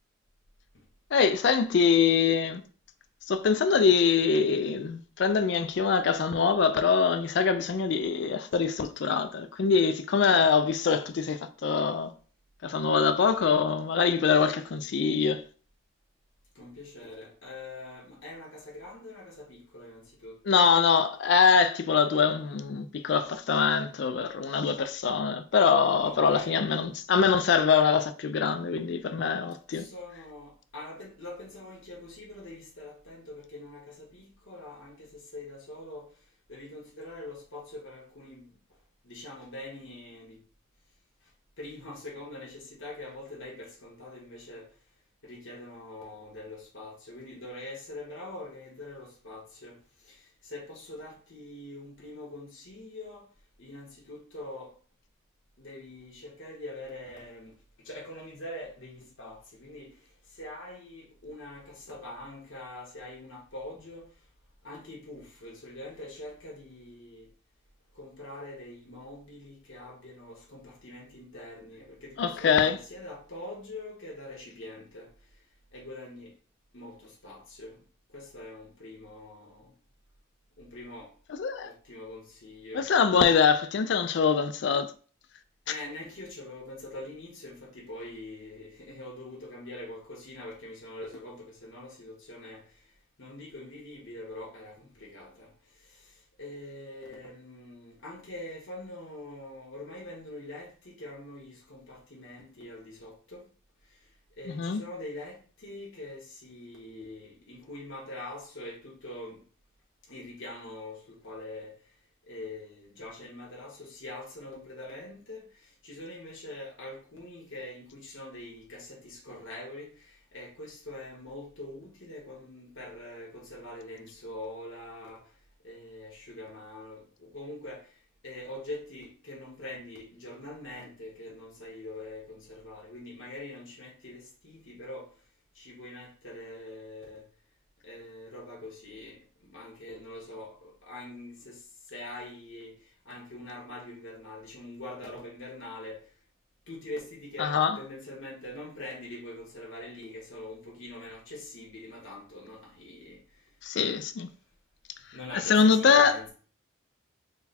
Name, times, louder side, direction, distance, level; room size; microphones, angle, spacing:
voice 1, 1.1-2.6 3.3-12.1 12.6-15.4 20.5-29.9 72.2-72.8 81.4-81.7 82.7-84.9 104.5-104.8 147.4-147.8 153.6-154.3 155.5-156.2, left 6 dB, 60° left, 0.3 m, -24 dB
voice 2, 16.5-20.6 26.0-26.6 29.7-36.1 36.5-38.5 39.0-40.4 41.6-44.7 45.2-53.3 53.6-54.7 55.6-57.5 57.8-60.0 60.3-64.1 64.6-67.3 67.9-75.1 75.7-76.3 76.7-77.8 78.1-79.7 80.6-81.1 81.6-82.9 85.6-92.8 93.2-103.5 103.9-104.0 104.4-109.4 110.1-111.8 112.3-125.2 125.6-127.9 128.2-135.1 135.5-137.2 137.8-146.0 146.7-153.2 155.1-156.3, left 1 dB, 90° left, 1.3 m, -44 dB
3.9 x 2.3 x 4.1 m
head